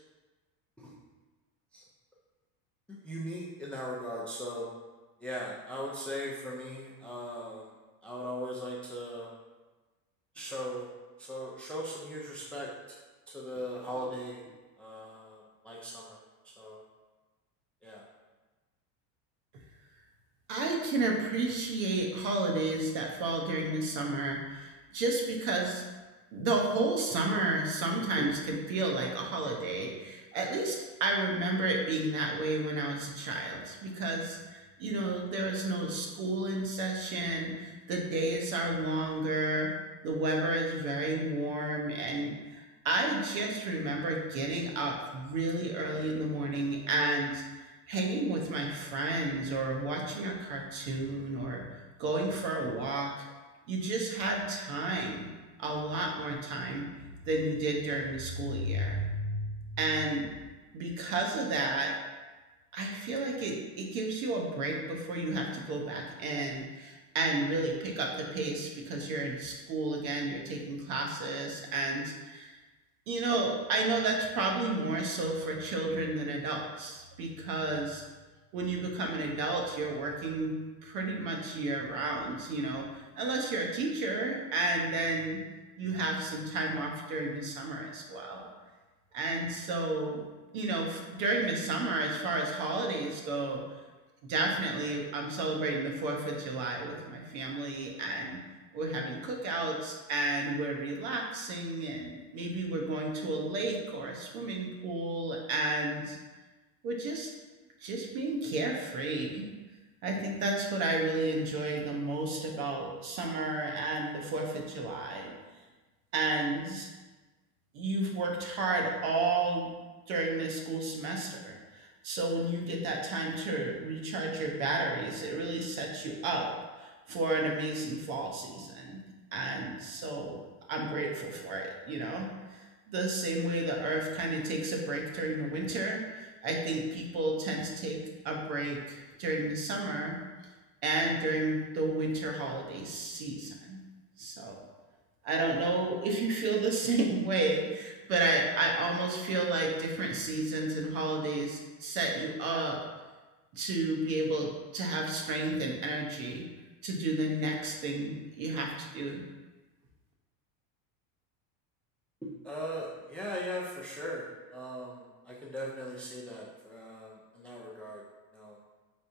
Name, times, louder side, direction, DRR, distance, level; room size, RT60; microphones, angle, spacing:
voice 1, 2.9-4.7 5.2-7.7 8.0-9.3 10.3-10.9 11.2-13.0 13.3-14.4 14.8-16.8 17.8-18.0 28.2-28.3 162.2-168.0 168.3-168.6, equal, 5° left, -3 dB, 0.3 m, -39 dB
voice 2, 20.5-25.8 26.3-39.7 40.0-51.6 52.0-53.1 53.7-55.3 55.6-56.9 57.3-60.3 60.7-61.9 62.7-72.5 73.1-78.0 78.5-80.5 80.8-85.4 85.8-88.5 89.1-90.2 90.5-93.6 94.3-98.4 98.7-106.2 106.8-107.3 107.8-109.4 110.0-115.3 116.1-116.9 117.7-119.7 120.1-129.0 129.3-130.4 130.7-138.0 138.2-140.2 140.8-143.8 144.2-144.6 145.2-152.8 153.5-156.4 156.8-159.2, right 2 dB, 75° right, 1 dB, 1.1 m, -32 dB
5.4 x 3.4 x 2.7 m, 1.2 s
supercardioid pair, 125°, 43 cm